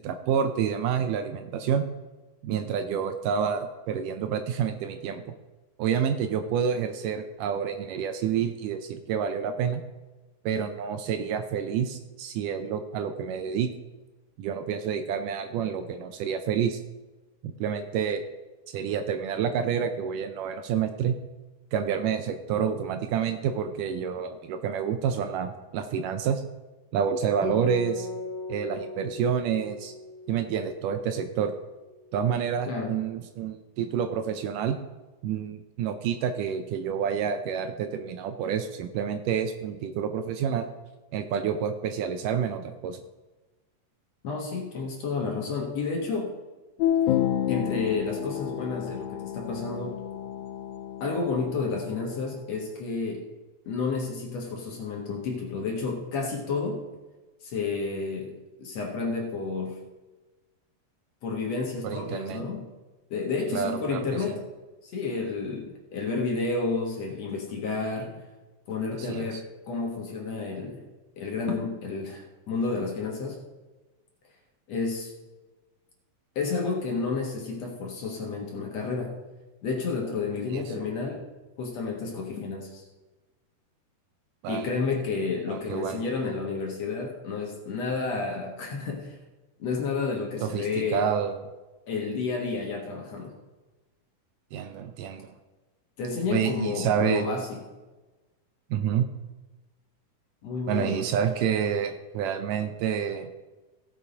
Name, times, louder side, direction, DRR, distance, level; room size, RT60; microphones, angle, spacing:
voice 1, 0.0-1.9 2.4-5.2 5.8-9.8 10.5-13.7 14.4-16.8 17.4-18.2 18.7-21.2 21.7-26.4 26.9-28.1 28.5-29.9 30.3-31.5 32.1-34.8 35.2-40.7 41.1-43.0 61.8-62.4 63.5-64.2 69.0-69.4 80.5-80.7 84.4-84.7 85.5-86.0 90.4-91.4 94.5-95.3 96.3-97.3 98.7-99.1 100.7-103.3, right 7 dB, 80° right, 8 dB, 2.0 m, -28 dB
Acoustic guitar, 27.4-31.1, left 2 dB, 45° right, 2.3 m, -38 dB
voice 2, 32.7-33.0 44.2-46.3 47.5-50.0 51.0-53.3 53.7-56.8 57.4-58.3 58.6-59.8 61.2-62.7 63.1-64.4 64.8-68.1 68.7-70.8 71.2-73.4 74.7-75.1 76.4-79.2 79.6-81.2 81.6-82.9 84.5-89.2 89.6-91.1 91.9-93.4 96.0-97.6 100.4-101.0, left 4 dB, 60° left, 0 dB, 2.1 m, -31 dB
sound 1, 46.8-52.1, left 10 dB, 85° left, 2.4 m, -30 dB
16.5 x 5.5 x 5.1 m, 1.2 s
omnidirectional pair, 4.1 m